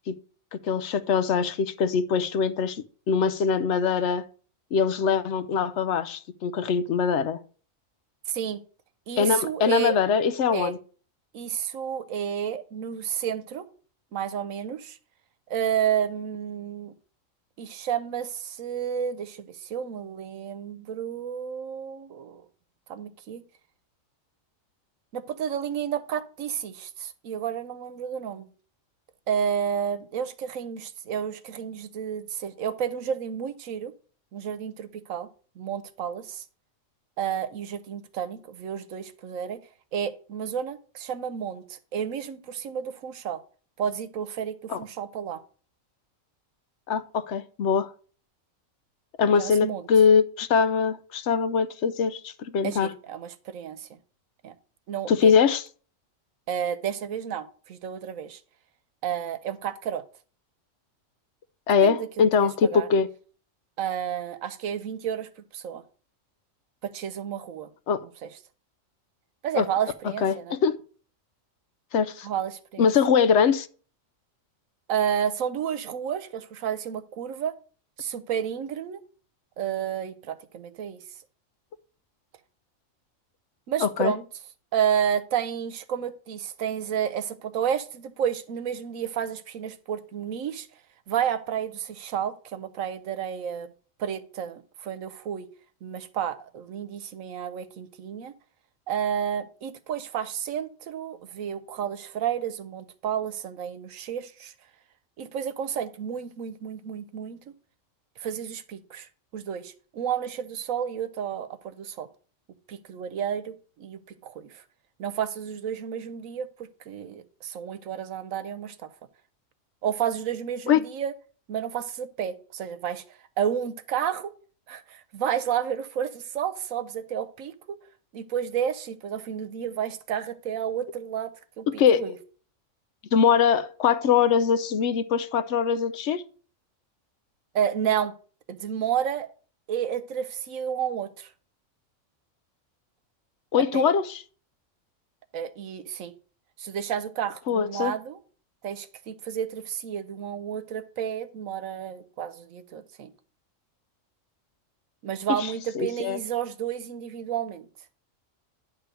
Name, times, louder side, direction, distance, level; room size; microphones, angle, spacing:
voice 1, 0.6-4.3 4.7-7.4 9.2-10.8 44.7-44.8 46.9-47.9 49.2-52.9 55.1-55.6 61.7-63.1 67.9-68.0 69.5-69.7 70.2-70.7 71.9-72.3 72.8-73.7 83.8-84.1 120.7-120.8 131.8-132.0 133.1-136.2 143.5-144.2 147.5-147.9 155.8-156.2, left 6 dB, 70° left, 0.9 m, -22 dB
voice 2, 8.3-8.6 9.1-9.9 10.5-10.7 11.3-13.7 14.1-15.0 15.5-16.9 17.6-22.4 22.9-23.4 25.1-28.5 29.3-33.9 34.3-35.3 35.6-36.4 37.2-39.6 39.9-43.4 43.8-45.4 49.4-49.9 52.6-53.9 54.4-54.5 54.9-55.3 56.5-58.4 59.0-60.0 61.8-62.9 63.8-65.8 66.8-67.7 68.0-68.3 69.4-70.6 72.2-72.9 74.9-77.6 78.0-79.0 79.6-81.0 83.7-84.2 84.7-90.7 91.1-93.7 94.0-95.5 95.8-98.3 98.9-104.5 105.2-107.5 108.2-112.1 112.7-114.6 115.0-118.8 119.8-121.1 121.5-123.0 123.4-124.3 124.7-127.8 128.1-132.2 137.5-138.1 138.5-139.3 139.7-141.3 143.7-143.8 145.3-146.1 146.6-148.2 148.6-153.1 155.0-157.7, right 9 dB, 85° right, 1.2 m, -31 dB
10.0 x 3.4 x 6.8 m
omnidirectional pair, 1.4 m